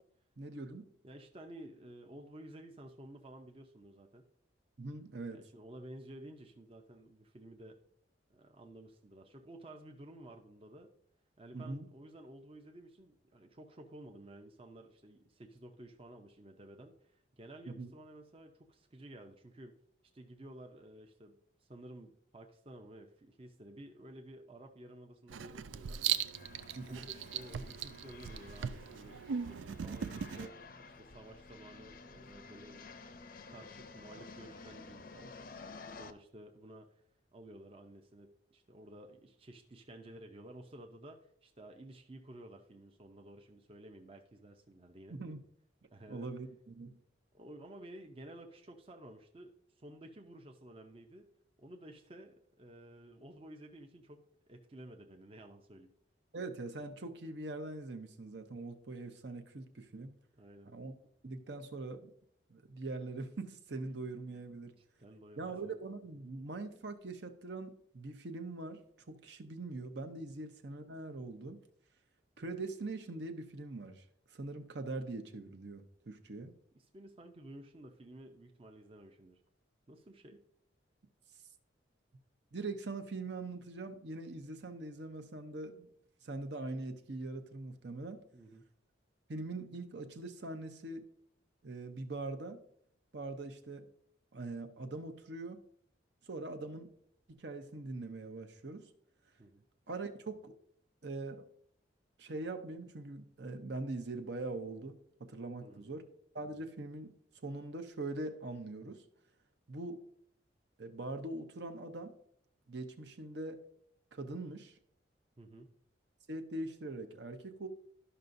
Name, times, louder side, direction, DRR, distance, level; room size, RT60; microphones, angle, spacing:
voice 1, 0.4-0.9 4.8-5.4 11.5-11.9 17.7-17.9 26.8-27.0 45.1-45.4 46.1-47.0 56.3-60.1 60.7-60.9 61.2-62.1 62.5-64.7 65.4-68.8 69.1-71.6 72.4-74.0 74.3-76.5 82.5-85.9 86.2-88.2 89.3-91.0 91.6-92.6 93.1-93.9 94.3-95.6 96.2-96.9 97.3-98.9 99.9-100.5 101.0-101.5 102.2-106.1 106.3-107.1 107.4-109.0 109.7-110.0 110.8-112.2 112.7-113.7 114.1-114.7 116.3-117.7, right 2 dB, 65° right, 7 dB, 0.8 m, -42 dB
voice 2, 1.0-4.2 5.3-7.8 8.3-10.9 11.4-19.8 20.1-26.0 26.9-30.6 30.8-32.8 33.5-35.4 35.7-37.0 37.3-45.2 45.9-46.3 47.3-51.3 51.6-55.9 60.3-60.7 64.8-65.7 76.7-79.4 79.9-80.4 88.3-88.7 99.4-99.6 105.6-105.9 115.4-115.7, right 1 dB, 30° right, 4 dB, 0.6 m, -53 dB
Writing, 25.3-30.5, right 8 dB, 80° right, 0.4 m, -39 dB
sound 1, 26.0-36.1, left 4 dB, 50° left, 0.5 m, -52 dB
12.5 x 5.6 x 2.6 m, 0.67 s
head